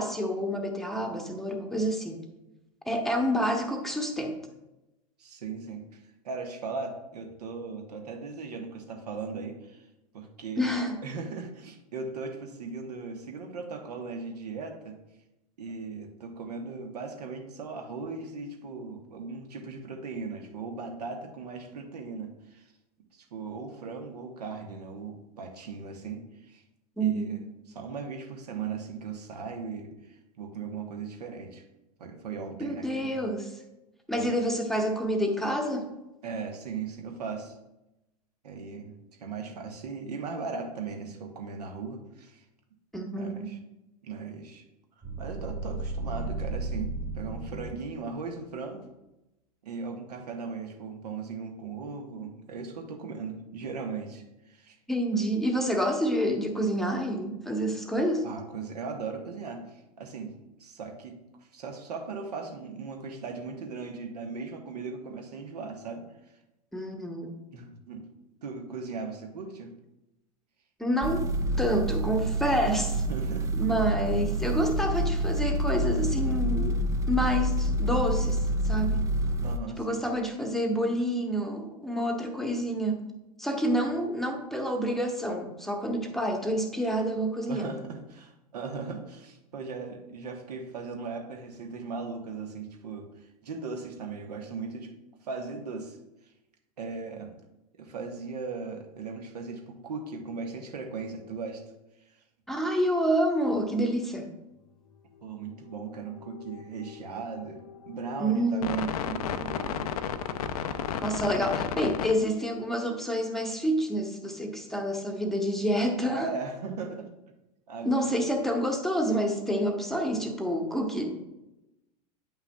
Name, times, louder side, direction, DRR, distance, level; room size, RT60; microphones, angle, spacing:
voice 1, 0.0-2.2 2.9-4.4 10.6-11.0 27.0-27.3 32.6-33.5 34.1-35.9 42.9-43.5 54.9-58.3 66.7-67.4 70.8-71.2 71.6-73.0 73.6-76.8 77.1-79.1 79.8-83.0 83.4-87.7 102.5-104.3 108.2-108.9 111.0-116.3 117.8-121.1, equal, ahead, 3 dB, 0.9 m, -28 dB
voice 2, 5.2-9.9 10.1-10.7 11.0-15.0 15.6-22.7 23.2-26.6 27.0-27.4 27.7-31.6 32.0-33.1 34.1-34.4 36.2-37.6 38.4-42.4 43.1-43.6 44.0-44.6 45.2-48.9 49.6-54.8 58.2-66.1 67.5-68.1 68.4-69.7 73.1-73.5 79.4-80.0 83.8-83.9 87.5-93.1 93.4-94.9 95.2-96.0 96.8-97.4 97.8-101.6 105.2-109.8 111.1-111.2 116.0-117.1 117.7-118.1, right 4 dB, 70° right, 4 dB, 1.1 m, -38 dB
sound 1, 45.0-48.0, right 3 dB, 35° right, 1.9 m, -34 dB
sound 2, 71.0-79.6, right 1 dB, 15° right, 0.4 m, -28 dB
sound 3, 105.2-112.1, left 8 dB, 60° left, 0.5 m, -34 dB
8.7 x 5.7 x 2.3 m, 0.95 s
figure-of-eight pair, 95°, 21 cm